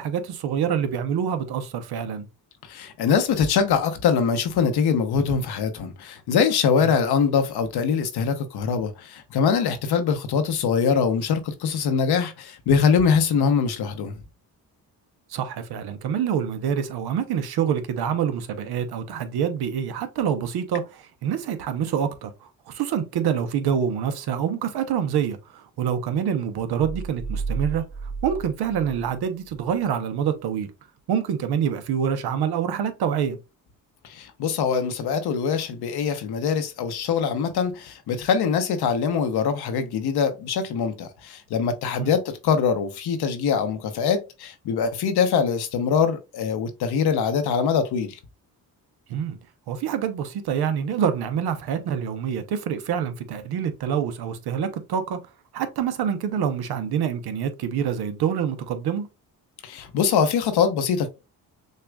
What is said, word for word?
الحاجات الصغيرة اللي بيعملوها بتأثّر فعلًا. الناس بتتشجع أكتر لما يشوفوا نتيجة مجهودهم في حياتهم، زي الشوارع الأنظف أو تقليل استهلاك الكهرباء. كمان الاحتفال بالخطوات الصغيرة ومشاركة قصص النجاح بيخليهم يحسوا إن هم مش لوحدهم. صح فعلًا، كمان لو المدارس أو أماكن الشغل كده عملوا مسابقات أو تحديات بيئية حتى لو بسيطة، الناس هيتحمسوا أكتر، خصوصًا كده لو في جو منافسة أو مكافآت رمزية، ولو كمان المبادرات دي كانت مستمرة، ممكن فعلًا العادات دي تتغير على المدى الطويل، ممكن كمان يبقى في ورش عمل أو رحلات توعية. بص، هو المسابقات والورش البيئية في المدارس أو الشغل عامة بتخلي الناس يتعلموا ويجربوا حاجات جديدة بشكل ممتع. لما التحديات تتكرر وفي تشجيع أو مكافآت بيبقى في دافع للاستمرار آه، والتغيير العادات على مدى طويل. إمم، هو في حاجات بسيطة يعني نقدر نعملها في حياتنا اليومية تفرق فعلًا في تقليل التلوث أو استهلاك الطاقة، حتى مثلًا كده لو مش عندنا إمكانيات كبيرة زي الدول المتقدمة؟ بص، هو في خطوات بسيطة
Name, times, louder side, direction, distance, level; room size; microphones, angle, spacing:
voice 1, 0.0-2.3 6.8-6.9 15.3-30.7 31.1-33.4 42.0-42.1 49.1-49.4 49.7-55.2 55.5-59.1, right 8 dB, 75° right, 0.8 m, -26 dB
voice 2, 2.6-14.2 34.0-48.2 59.6-61.1, left 6 dB, 80° left, 0.9 m, -23 dB
sound 1, 26.8-29.8, right 4 dB, 35° right, 2.0 m, -33 dB
6.5 x 2.4 x 2.3 m
cardioid pair, 70°, 38 cm